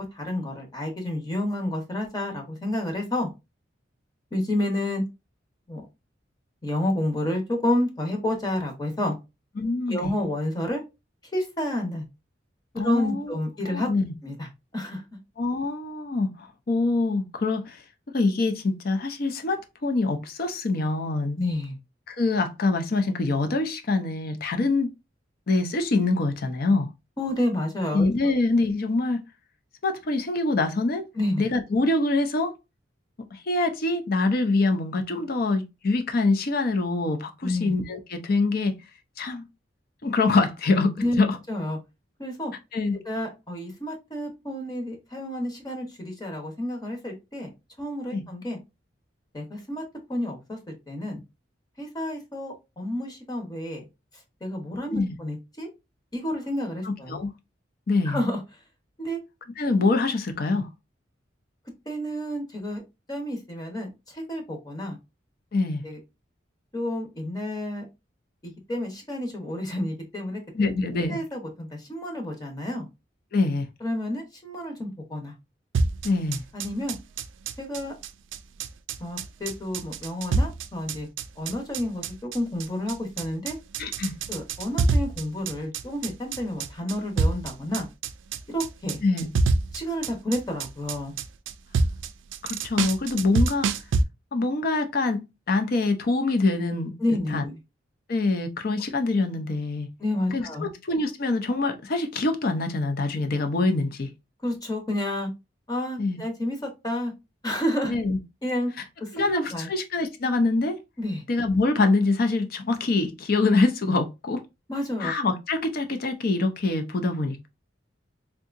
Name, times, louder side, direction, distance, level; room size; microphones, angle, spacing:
voice 1, 0.0-3.3 4.3-5.0 5.7-5.8 6.6-9.1 9.9-10.8 11.3-12.0 12.8-13.9 14.2-14.5 14.7-15.0 21.3-21.8 27.2-28.1 31.1-31.5 37.4-37.7 41.0-41.2 41.5-41.8 42.2-42.5 43.1-47.5 47.8-48.6 49.3-49.8 50.1-51.2 51.8-53.8 54.4-55.7 56.1-57.2 58.0-58.4 59.0-59.2 61.9-62.8 63.1-65.0 65.8-66.0 66.7-67.8 68.4-70.4 71.1-72.9 73.8-75.3 76.5-76.9 77.6-77.9 79.0-81.1 81.4-83.6 84.3-87.9 88.5-89.0 89.7-91.1 97.0-97.6 100.0-100.7 104.4-105.3 105.7-107.1 107.4-107.9 108.4-108.7 109.0-109.7 111.0-111.2 114.7-115.1, left 1 dB, 20° left, 0.9 m, -30 dB
voice 2, 9.6-10.1 12.8-13.4 13.7-14.1 15.4-17.8 18.1-21.4 22.1-24.9 25.5-26.9 27.9-29.2 29.8-31.0 31.4-32.5 33.3-38.8 39.2-39.5 40.0-41.4 42.7-43.0 48.1-48.2 54.9-55.2 56.8-57.3 57.9-58.2 59.6-60.7 65.5-65.8 70.5-71.2 73.3-73.7 76.0-76.4 83.8-84.1 89.0-89.3 92.4-93.7 94.3-96.9 97.3-97.4 98.1-99.9 100.3-104.1 106.0-106.2 107.9-108.2 109.1-110.8 111.3-114.4 115.0-117.5, left 3 dB, 50° left, 0.5 m, -25 dB
sound 1, 75.7-94.0, right 3 dB, 80° right, 0.3 m, -27 dB
3.5 x 2.7 x 2.5 m
head